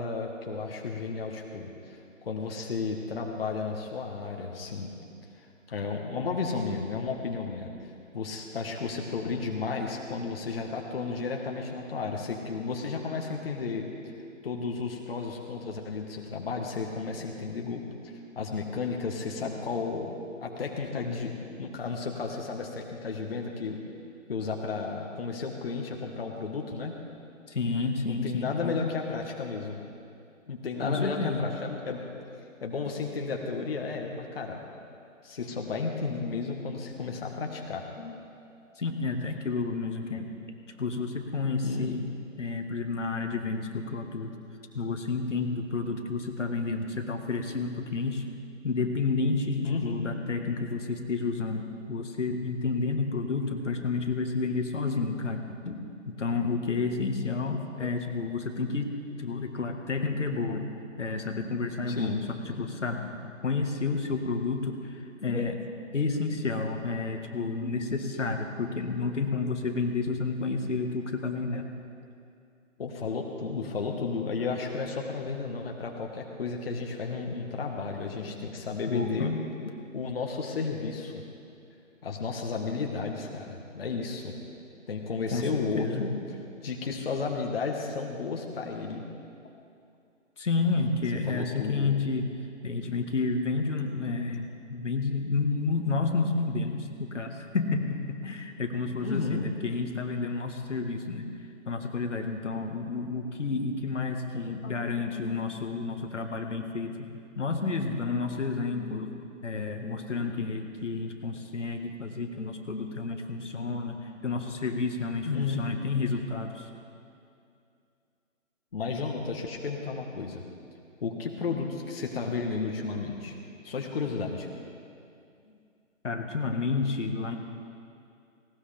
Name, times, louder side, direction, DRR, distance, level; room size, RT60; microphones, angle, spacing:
voice 1, 0.0-4.9 5.7-7.7 8.1-13.9 14.4-20.1 20.4-23.8 24.3-26.9 28.1-29.8 30.5-32.0 32.6-34.6 35.2-37.9 41.6-41.9 49.6-50.0 61.9-62.2 72.8-79.3 79.9-81.2 82.0-84.4 84.9-86.1 86.6-89.0 91.3-91.9 99.0-99.4 115.3-115.7 118.7-120.4 121.0-123.4 123.6-124.5, left 4 dB, 45° left, 1 dB, 1.5 m, -33 dB
voice 2, 27.5-28.9 30.8-31.5 38.0-38.2 38.7-40.3 40.8-42.0 42.4-44.3 44.7-48.3 48.6-58.9 59.2-60.7 61.0-63.2 63.4-65.7 65.9-71.7 78.9-79.4 85.3-86.0 90.4-101.3 101.6-107.1 107.4-116.7 126.0-127.4, left 4 dB, 65° left, 4 dB, 1.6 m, -30 dB
19.0 x 18.5 x 3.4 m, 2.5 s
figure-of-eight pair, 155°, 40 cm